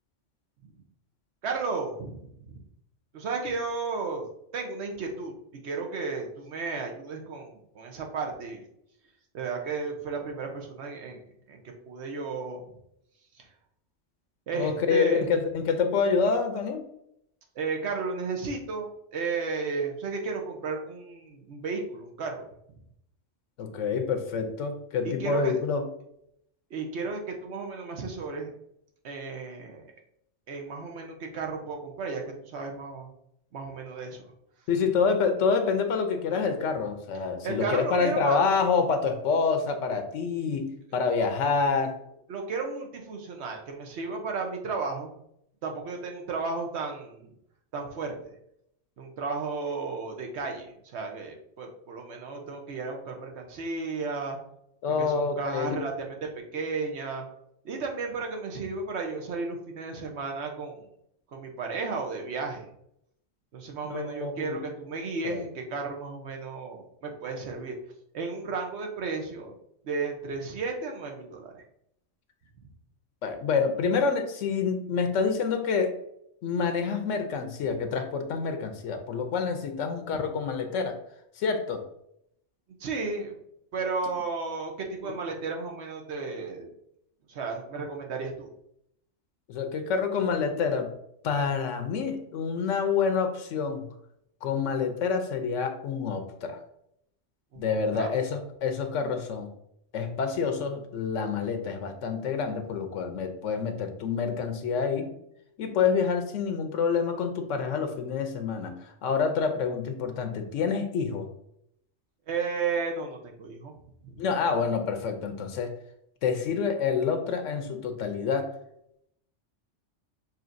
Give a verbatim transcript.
Carlos, tú sabes que yo tengo una inquietud y quiero que tú me ayudes con, con esa parte. Y de verdad que fue la primera persona en, en- en que pude yo, Ok, ¿en este, qué, en qué te puedo ayudar, Daniel? eh, Carlos, necesito, eh, sé que quiero comprar un, un vehículo, un carro, Ok, perfecto. ¿Qué y tipo quiero de que, vehículo? y quiero que tú más o menos me asesores eh, en más o menos qué carro puedo comprar, ya que tú sabes más, o- más o menos de eso. Sí, sí, todo, dep- todo depende para lo que quieras el carro. O sea, si El lo carro quieres lo para el quiero más, trabajo, para tu esposa, para ti, para viajar. lo quiero multifuncional, que me sirva para mi trabajo. Tampoco yo tengo un trabajo tan, tan fuerte, un trabajo de calle. O sea, que pues, por lo menos tengo que ir a buscar mercancía, eh, que son Ok, cajas relativamente pequeñas. Y también para que me sirva para yo salir los fines de semana con, con mi pareja o de viaje. Entonces, más o menos yo quiero que tú me guíes en ok. qué carro más o menos me puede servir. En un rango de precio de entre siete a nueve mil dólares. Bueno, bueno, primero, ne- si me estás diciendo que manejas mercancía, que transportas mercancía, por lo cual necesitas un carro con maletera, ¿cierto? Sí, pero ¿qué tipo de maletera más o menos te, o sea, me recomendarías tú? O sea, ¿qué carro con maletera? Para mí, una buena opción con maletera sería un Optra. Un De verdad, Optra. esos, esos carros son espaciosos, la maleta es bastante grande, por lo cual me, puedes meter tu mercancía ahí y puedes viajar sin ningún problema con tu pareja los fines de semana. Ahora otra pregunta importante, ¿tienes hijos? Eh, no, no tengo hijo. No, ah, bueno, perfecto. Entonces, ¿te sirve el Optra en su totalidad?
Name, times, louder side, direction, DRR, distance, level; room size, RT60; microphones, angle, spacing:
voice 1, 1.4-2.6 3.1-5.3 5.6-8.7 9.3-11.2 11.5-12.7 13.4-13.5 14.5-15.3 17.5-22.4 25.0-25.6 26.7-28.5 29.0-29.9 30.5-32.2 32.5-33.1 33.5-34.3 37.4-38.4 42.3-45.1 45.6-47.3 47.7-48.3 49.0-54.4 55.0-57.3 57.6-60.9 61.3-62.7 63.5-67.8 68.1-69.5 69.8-71.5 80.1-80.2 82.8-83.4 83.7-86.7 87.3-88.5 97.5-98.1 112.3-113.7 114.0-114.1, right 4 dB, 65° right, 2 dB, 1.1 m, -33 dB
voice 2, 14.5-16.9 23.6-25.8 34.7-41.9 54.8-55.8 63.9-64.6 65.2-65.5 73.2-75.9 76.4-81.0 81.4-81.8 85.0-85.2 89.5-90.9 91.2-93.9 94.4-96.6 97.5-99.5 99.9-105.1 105.6-111.3 114.2-115.7 116.2-118.5, left 5 dB, 85° left, 7 dB, 1.0 m, -27 dB
6.8 x 3.1 x 2.6 m, 0.75 s
omnidirectional pair, 1.3 m